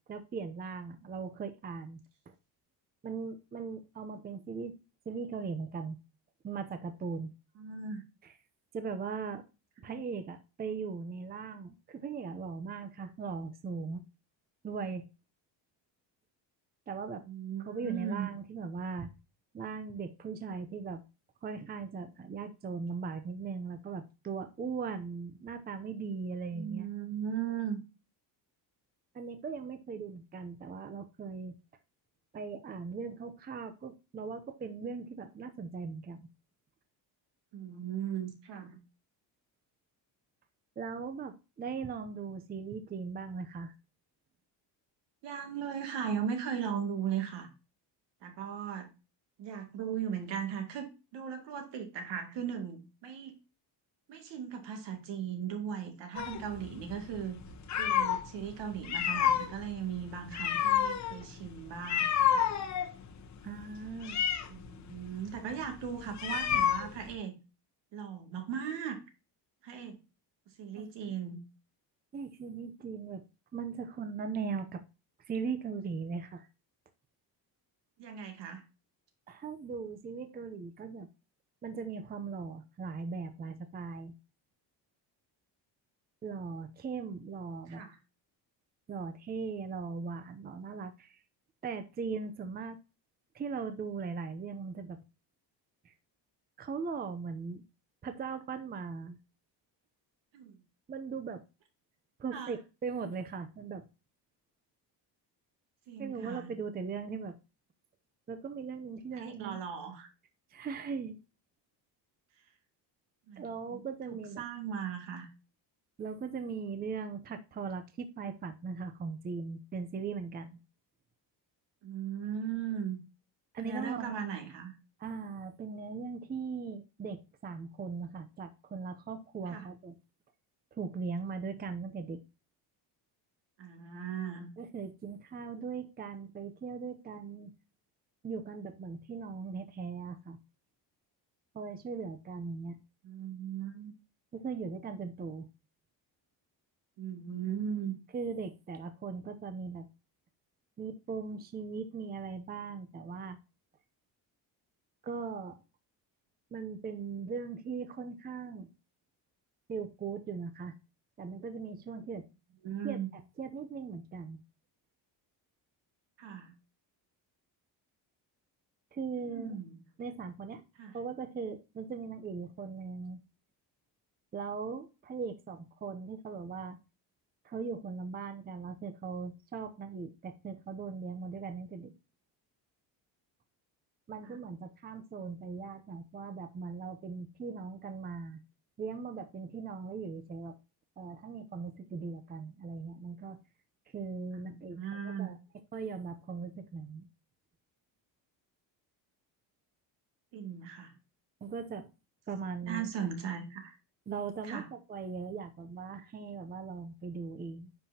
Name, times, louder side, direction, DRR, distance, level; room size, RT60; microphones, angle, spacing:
voice 1, 0.1-2.0 2.3-2.4 3.0-4.8 5.1-6.0 6.4-7.3 8.2-8.3 8.7-9.4 9.8-14.1 14.6-15.1 16.9-17.2 17.6-19.1 19.5-21.0 21.4-26.9 29.1-31.6 32.3-36.3 40.8-43.7 63.4-64.2 70.7-71.2 72.1-73.2 73.5-74.8 75.2-76.5 79.3-81.1 81.6-84.1 86.2-87.8 88.9-91.2 91.6-92.8 93.3-95.0 95.8-95.9 96.6-97.6 98.0-99.2 100.9-101.4 102.2-103.9 106.0-107.4 108.3-109.6 110.5-111.2 113.4-114.4 116.0-120.6 123.5-124.1 125.0-130.0 130.7-132.2 134.6-137.5 138.2-140.4 141.5-142.8 144.3-145.5 148.1-149.9 150.8-153.4 155.0-155.6 156.5-158.7 159.7-160.8 161.2-162.3 162.8-164.4 168.9-169.6 170.0-170.6 170.9-173.2 174.3-176.8 177.4-181.9 184.1-188.4 188.8-190.6 191.0-193.4 193.9-195.4 195.7-197.1 201.4-201.9 202.3-202.9 204.1-207.7, right 5 dB, 20° right, 9 dB, 0.6 m, -39 dB
voice 2, 7.6-8.0 17.3-18.3 26.5-27.8 37.5-38.8 45.2-47.5 48.2-48.9 49.4-53.4 54.1-57.4 57.8-62.5 64.5-67.4 67.9-69.0 69.6-70.0 70.6-71.4 78.0-78.6 87.7-87.9 100.3-100.6 102.3-102.5 105.9-106.5 109.1-110.1 113.3-113.8 114.1-115.3 121.8-123.0 123.6-124.7 129.5-129.7 133.6-134.5 143.0-143.9 147.0-148.0 162.6-163.1 166.2-166.5 169.2-169.7 170.8-170.9 184.2-184.4 194.3-195.3 200.3-200.9 202.7-203.7 204.4-204.7, right 8 dB, 75° right, 5 dB, 2.4 m, -38 dB
Cat Crying, 56.2-58.3 58.7-67.1, left 9 dB, 40° left, 1.1 m, -30 dB
9.5 x 5.7 x 2.8 m, 0.29 s
cardioid pair, 165°, 43 cm